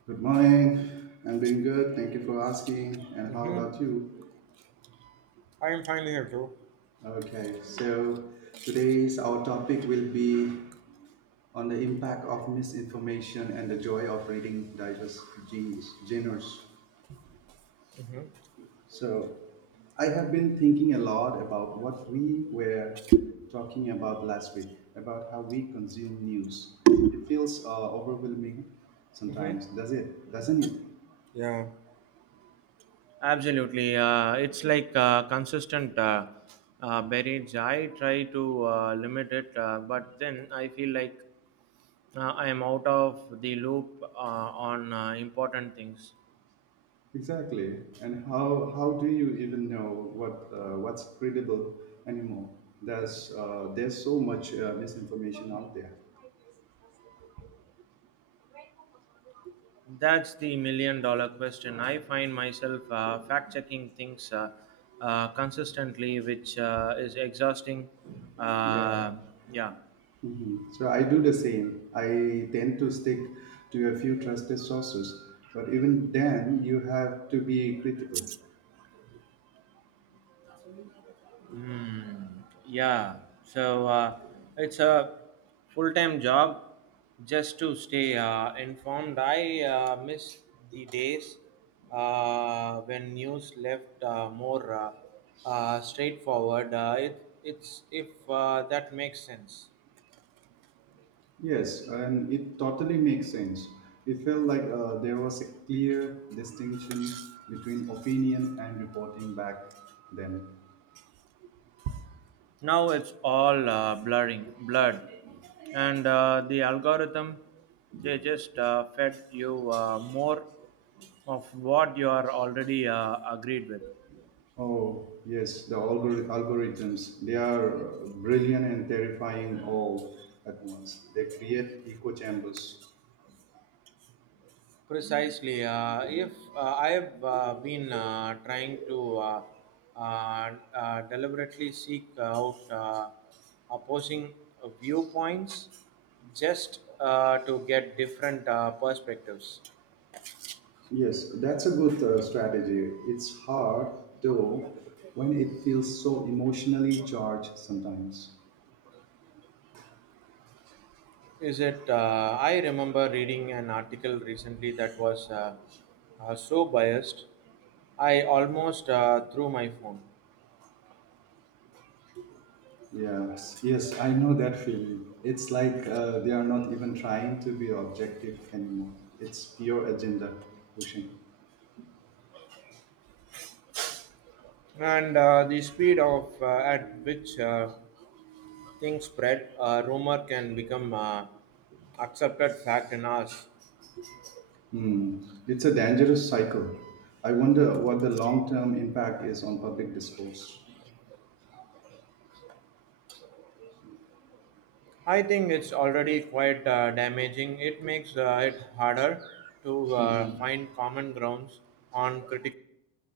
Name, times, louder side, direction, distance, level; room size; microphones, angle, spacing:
voice 1, 0.1-4.3 5.0-5.1 7.0-10.7 11.5-16.7 18.6-19.4 20.0-23.0 23.5-26.7 27.3-28.6 29.1-30.8 33.1-33.2 42.3-42.4 47.1-51.7 52.1-52.5 52.8-55.9 61.6-62.0 62.6-63.2 64.9-65.1 68.0-69.2 69.5-69.6 70.2-75.2 75.5-78.2 81.5-81.9 82.2-82.3 101.4-109.7 110.1-110.5 111.8-112.1 115.4-115.9 117.9-118.2 121.0-121.1 124.1-124.2 124.6-130.1 130.4-132.8 135.7-136.0 136.5-136.7 137.3-138.1 138.5-139.4 148.8-148.9 150.9-154.7 155.1-158.3 159.7-159.9 172.2-172.3 172.9-181.1 181.8-181.9 186.6-187.5 188.2-188.8 194.1-194.3 194.7-200.6 202.3-202.4 203.8-204.0 210.0-210.4, right 8 dB, 75° right, 1.0 m, -30 dB
voice 2, 3.3-3.6 5.6-6.5 7.7-7.8 8.6-8.8 18.0-18.3 23.1-23.2 26.9-27.2 29.3-29.6 31.3-31.7 33.2-36.3 36.8-41.1 42.2-43.8 44.2-45.9 55.3-55.5 60.0-64.5 65.0-67.8 68.4-69.2 69.5-69.7 78.1-78.3 80.7-80.8 81.5-82.4 82.7-83.2 83.6-84.1 84.6-85.1 85.8-86.6 87.3-90.3 90.8-91.3 91.9-94.9 95.4-97.1 97.4-99.6 106.7-107.4 112.6-115.0 115.7-117.4 118.0-120.4 121.3-123.9 134.9-139.4 140.0-143.1 143.7-144.3 144.6-145.7 146.4-146.7 147.0-149.6 150.4-150.5 156.9-157.1 161.4-165.6 166.2-167.1 168.0-170.0 173.3-173.4 183.3-183.5 183.7-184.0 184.8-187.7 188.8-191.3 192.0-193.4 205.1-209.3 209.6-211.5 211.9-212.5, right 13 dB, 55° right, 0.5 m, -28 dB
20.0 x 9.6 x 2.7 m
cardioid pair, 160°, 40 cm